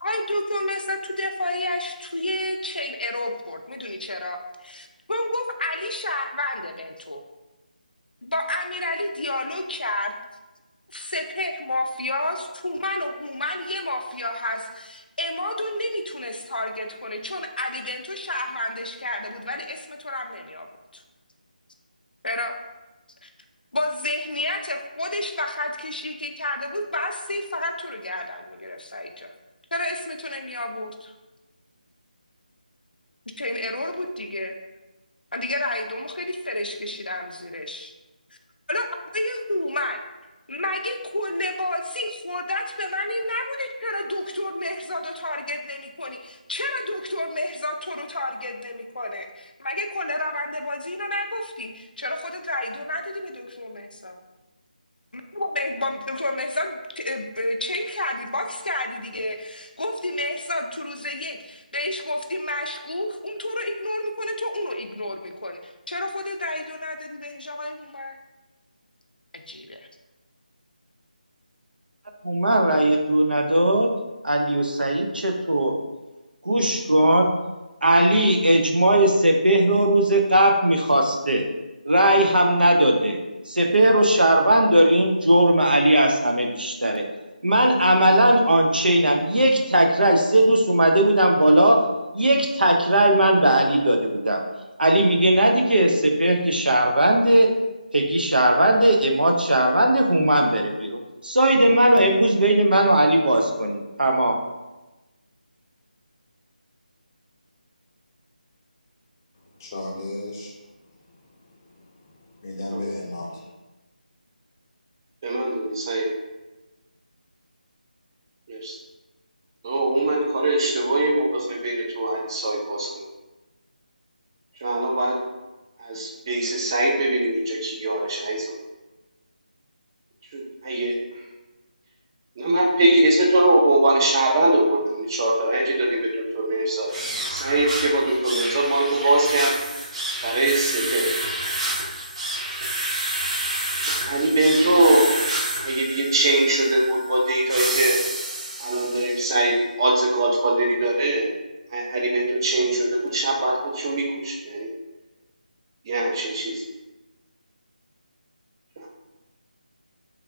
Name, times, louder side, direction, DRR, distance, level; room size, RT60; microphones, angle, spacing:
voice 1, 0.0-7.2 8.2-10.1 10.9-20.7 20.9-21.0 22.2-22.6 23.2-23.3 23.7-29.3 29.7-31.1 33.4-34.6 35.3-37.9 38.7-38.9 39.1-40.0 40.5-54.2 55.1-65.6 65.9-68.2 69.3-69.9, left 1 dB, 85° left, 4 dB, 0.5 m, -30 dB
voice 2, 72.2-73.9 74.2-75.8 76.4-77.3 77.8-81.5 81.9-83.2 83.5-87.1 87.4-91.9 92.1-94.4 94.8-97.5 97.9-104.4, right 1 dB, 90° right, 2 dB, 0.6 m, -18 dB
voice 3, 109.6-110.6 111.1-111.2 111.5-113.5, left 1 dB, 20° left, -2 dB, 0.5 m, -34 dB
voice 4, 115.2-116.1 118.5-118.8 119.6-122.9 124.6-125.2 125.8-128.5 130.3-131.0 132.4-136.9 137.2-139.5 140.2-141.0 144.1-145.1 145.6-148.0 148.6-151.3 151.7-154.7 155.8-156.6 158.8-158.9, right 1 dB, 25° right, -2 dB, 0.5 m, -21 dB
sound 1, 136.8-149.3, right 1 dB, 45° right, 1.0 m, -29 dB
3.3 x 2.4 x 3.4 m, 1.1 s
figure-of-eight pair, 160°, 5 cm